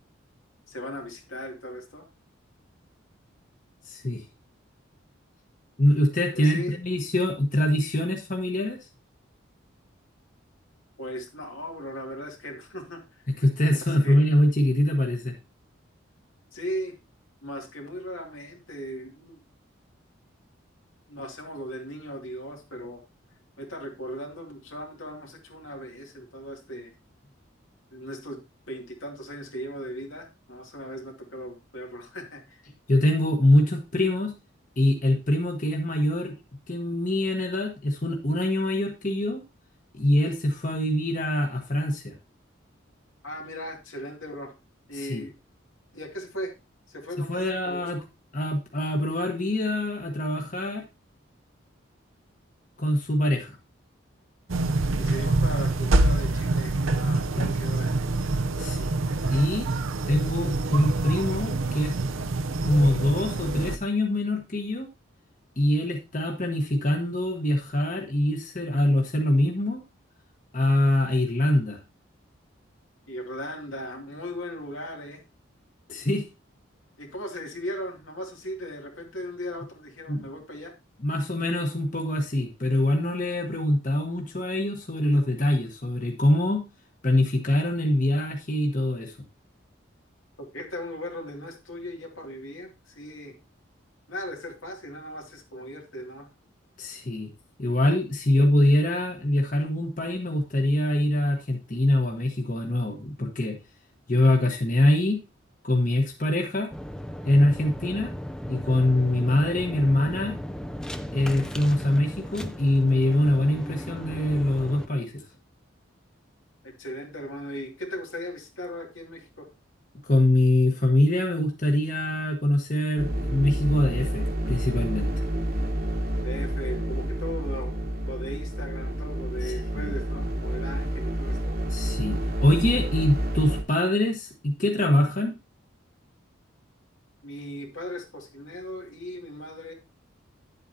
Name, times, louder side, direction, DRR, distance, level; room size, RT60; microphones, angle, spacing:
voice 1, 0.7-2.1 6.3-6.8 11.0-13.0 13.7-13.8 14.0-14.2 16.5-17.0 17.4-19.4 21.1-23.0 23.6-26.9 27.9-28.4 28.7-32.6 43.2-44.5 44.9-45.3 45.9-46.5 46.9-47.9 55.0-58.0 73.1-75.2 77.0-80.7 90.4-93.3 94.1-96.3 116.6-119.5 126.2-127.8 128.0-131.6 137.2-139.7, equal, 85° left, 1 dB, 2.6 m, -37 dB
voice 2, 3.8-4.2 5.8-8.8 13.4-15.3 32.9-34.3 34.8-36.3 36.7-39.4 39.9-42.1 44.9-45.2 47.2-48.0 48.3-50.8 52.8-53.6 57.4-57.5 58.5-58.9 59.3-59.7 60.1-61.9 62.6-64.9 65.6-69.8 70.5-71.8 75.9-76.2 80.1-80.3 81.0-86.6 87.0-89.1 96.8-97.3 97.6-103.6 104.1-105.2 105.6-106.7 107.2-108.1 108.5-110.3 111.1-115.1 120.1-125.1 129.4-129.9 131.7-135.3, left 1 dB, 40° left, 2 dB, 1.2 m, -24 dB
sound 1, 54.5-63.8, right 2 dB, 90° right, 0.8 m, -26 dB
sound 2, 106.7-114.9, equal, 5° left, 0.4 m, -36 dB
sound 3, 123.0-133.6, right 1 dB, 45° right, 1.2 m, -29 dB
10.5 x 8.1 x 2.8 m, 0.27 s
head